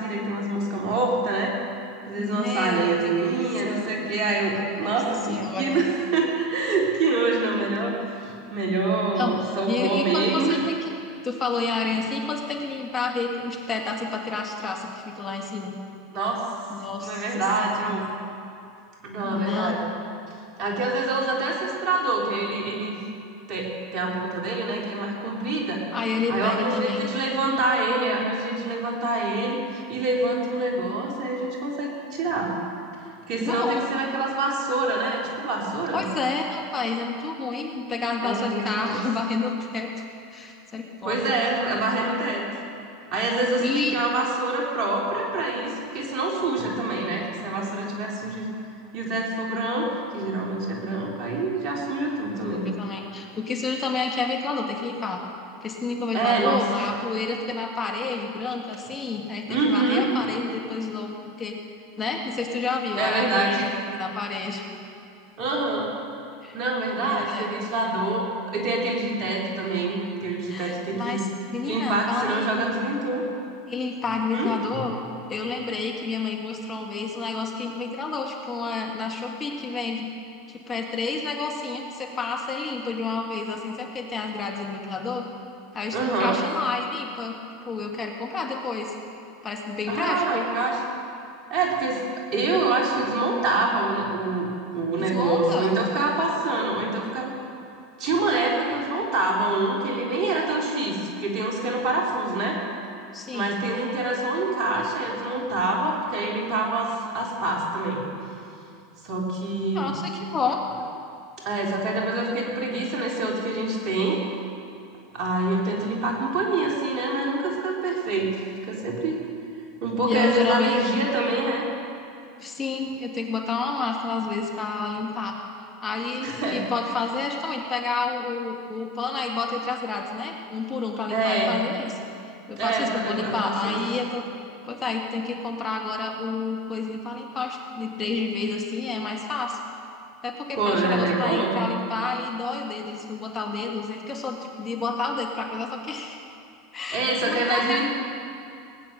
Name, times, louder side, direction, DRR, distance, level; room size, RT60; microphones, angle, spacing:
voice 1, 0.0-1.6 2.1-7.9 8.2-10.6 16.1-16.4 17.0-18.0 19.0-19.9 20.6-23.0 23.5-25.8 26.3-32.6 33.3-36.1 38.2-39.0 41.0-42.4 43.1-48.5 48.9-52.7 56.1-56.7 59.5-60.1 62.9-63.7 65.4-65.9 66.5-71.2 71.7-73.3 74.3-74.8 85.9-86.5 89.9-90.8 91.5-92.0 92.3-97.3 98.0-102.6 103.3-108.1 109.0-110.0 111.5-114.2 115.1-119.2 119.8-121.6 126.2-126.6 131.1-131.6 132.6-133.8 140.6-141.6 146.9-147.9, right 2 dB, 50° right, -2 dB, 3.6 m, -26 dB
voice 2, 2.2-3.1 3.6-4.0 4.6-5.8 9.2-10.8 11.2-15.8 16.7-17.9 19.2-19.8 25.9-27.1 33.3-33.8 35.9-40.0 40.3-41.3 43.6-44.0 52.4-55.2 55.6-61.6 62.0-63.6 64.0-64.7 66.4-66.6 67.0-67.5 70.5-72.7 73.7-75.0 75.3-80.1 80.5-85.2 85.7-87.4 87.6-88.9 89.4-90.5 95.0-95.8 103.1-103.6 109.7-110.6 120.0-120.9 122.4-125.4 125.8-132.1 132.5-134.2 134.6-139.6 140.2-146.2 146.7-147.8, left 4 dB, 25° left, 1 dB, 2.0 m, -30 dB
19.0 x 9.4 x 6.7 m, 2.5 s
hypercardioid pair, 90°, 0 cm